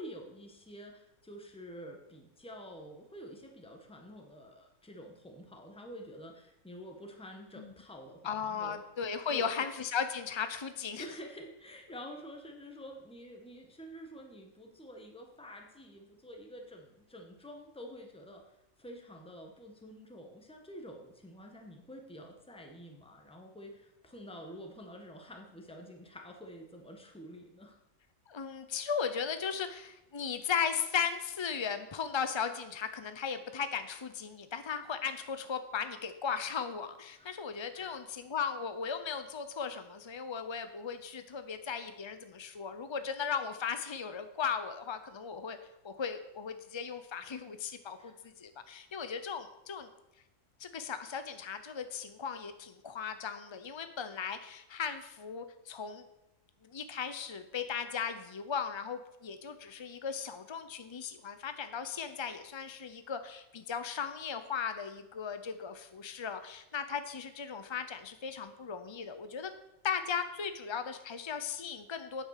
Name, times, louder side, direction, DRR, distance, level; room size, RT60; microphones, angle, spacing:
voice 1, 0.0-8.8 9.3-9.4 11.0-27.8 37.1-37.4 37.7-37.9 48.0-48.1, equal, 5° left, 2 dB, 1.4 m, -48 dB
voice 2, 8.2-11.1 28.3-45.6 45.8-49.9 50.6-56.1 56.6-69.5 69.8-72.2, left 6 dB, 50° left, 10 dB, 0.3 m, -37 dB
9.3 x 8.1 x 6.6 m, 0.88 s
omnidirectional pair, 1.4 m